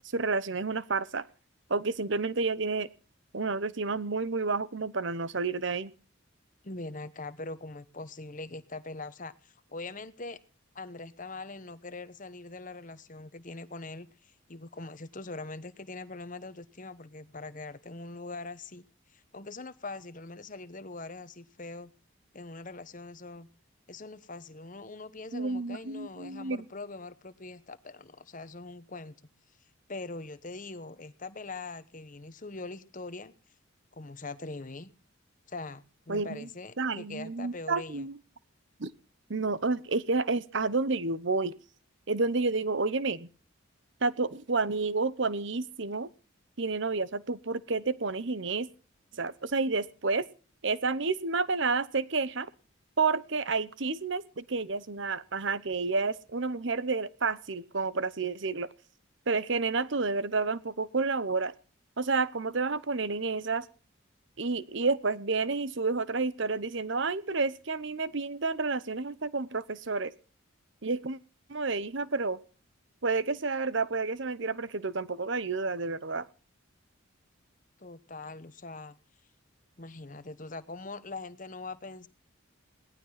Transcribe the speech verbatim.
su relación es una farsa o que simplemente ella tiene una autoestima muy, muy bajo como para no salir de ahí. Ven acá, pero ¿cómo es posible que esta pelada, o sea, obviamente Andrea está mal en no querer salir de la relación que tiene con él y pues como dices tú, seguramente es que tiene problemas de autoestima porque para quedarte en un lugar así, aunque eso no es fácil, realmente salir de lugares así feos en una relación, eso, eso no es fácil. Uno, uno piensa como que, ay, no, es amor propio, amor propio y ya está, pero no, o sea, eso es un cuento. Pero yo te digo, esta pelada que viene y subió la historia, ¿cómo se atreve? O sea, me Pues, parece que queda hasta peor ella. no, es que es a donde yo voy. Es donde yo digo, óyeme, está tu, tu amigo, tu amiguísimo, tiene novia. O sea, ¿tú por qué te pones en esas? O sea, y después esa misma pelada se queja porque hay chismes de que ella es una, ajá, que ella es una mujer de fácil, como por así decirlo. Pero es que, nena, tú de verdad tampoco colaboras. O sea, ¿cómo te vas a poner en esas? Y, y después vienes y subes otras historias diciendo, ay, pero es que a mí me pintan relaciones hasta con profesores. Y es como, como de hija, pero puede que sea verdad, puede que sea mentira, pero es que tú tampoco te ayudas, de verdad. Total, o sea, imagínate, tú, o sea, cómo la gente no va a pensar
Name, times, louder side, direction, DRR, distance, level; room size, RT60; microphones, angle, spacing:
voice 1, 0.1-1.2 1.7-2.9 3.3-5.9 25.3-26.6 36.1-36.5 36.8-38.2 38.8-38.9 39.3-41.5 42.1-43.3 44.0-46.1 46.6-48.7 49.2-50.2 50.6-52.5 53.0-58.7 59.3-61.5 62.0-63.7 64.4-70.1 70.8-71.2 71.5-72.4 73.0-76.3, right 3 dB, 60° right, 17 dB, 0.9 m, -30 dB
voice 2, 6.6-10.4 10.7-18.8 19.1-21.9 22.3-23.5 23.9-29.2 29.9-33.3 33.9-34.9 35.5-38.1 77.8-79.0 79.8-82.1, left 3 dB, 40° left, 13 dB, 1.1 m, -42 dB
18.0 x 12.0 x 5.9 m, 0.38 s
head